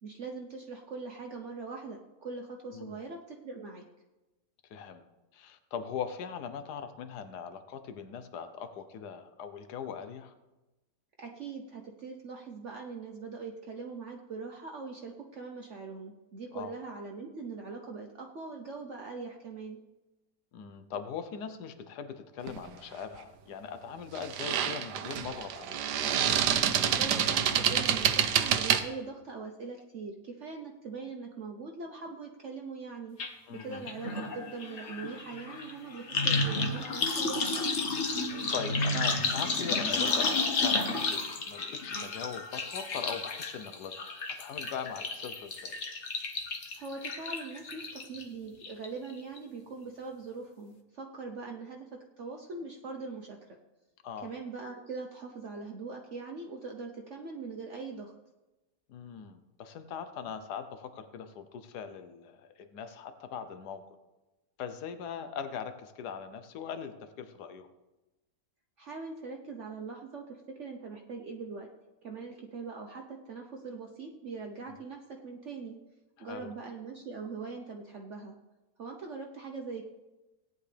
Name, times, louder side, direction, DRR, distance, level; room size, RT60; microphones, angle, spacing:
voice 1, 0.0-3.8 11.2-19.8 26.9-33.2 33.5-37.4 46.7-53.4 54.2-58.1 68.8-71.7 72.0-75.8 76.2-78.3 78.8-79.9, right 4 dB, 55° right, 1 dB, 1.1 m, -41 dB
voice 2, 4.7-5.0 5.3-10.3 16.5-16.7 20.5-25.9 33.5-33.9 38.5-43.9 44.4-45.8 54.0-54.3 58.9-63.8 64.6-67.7 76.2-76.5, left 7 dB, 85° left, 9 dB, 1.4 m, -40 dB
sound 1, 22.5-22.7 24.1-28.8, right 8 dB, 90° right, 1.3 m, -27 dB
sound 2, 33.2-33.3 33.6-48.2 48.6-49.1 49.4-49.5, left 3 dB, 50° left, 1.3 m, -32 dB
17.5 x 9.6 x 3.4 m, 1.1 s
omnidirectional pair, 1.7 m